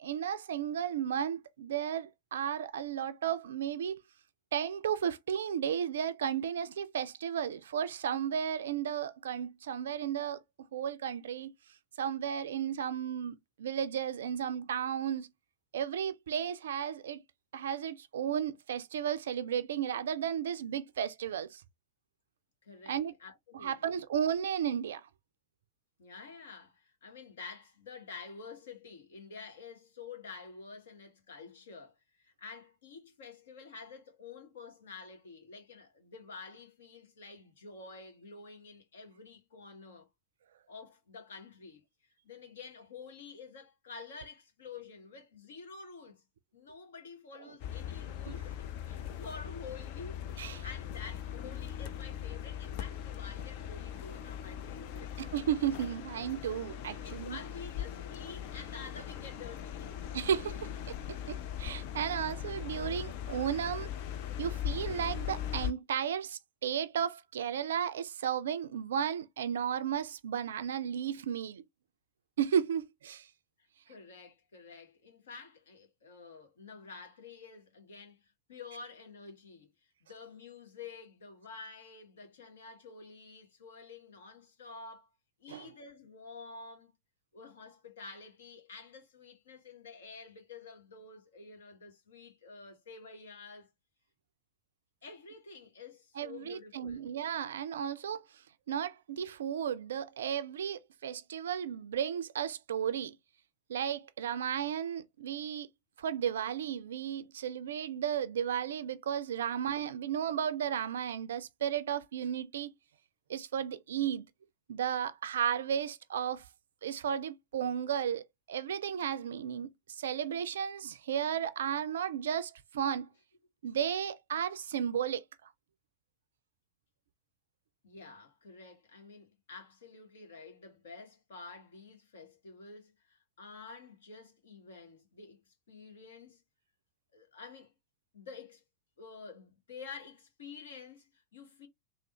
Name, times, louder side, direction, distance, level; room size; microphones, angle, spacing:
voice 1, 0.0-4.0 4.5-10.4 10.7-11.5 12.0-15.3 15.7-17.2 17.5-21.6 22.9-23.1 23.5-25.1 48.3-48.4 50.4-50.6 55.3-57.4 60.1-63.9 64.4-71.6 72.4-73.3 85.5-85.7 96.2-98.2 98.7-103.2 103.7-105.7 106.0-112.7 113.3-114.3 114.7-116.4 116.8-123.1 123.6-125.5, right 9 dB, 60° right, 0.3 m, -34 dB
voice 2, 22.6-23.9 26.0-40.1 40.7-46.2 46.5-55.2 56.9-60.0 73.9-79.7 80.0-85.1 85.4-86.9 87.3-93.7 95.0-97.1 127.8-136.4 137.1-137.7 138.1-138.6 139.0-141.7, left 4 dB, 65° left, 1.0 m, -49 dB
sound 1, 47.6-65.7, left 10 dB, 45° left, 0.4 m, -40 dB
3.5 x 2.0 x 2.8 m
figure-of-eight pair, 90°, 0 cm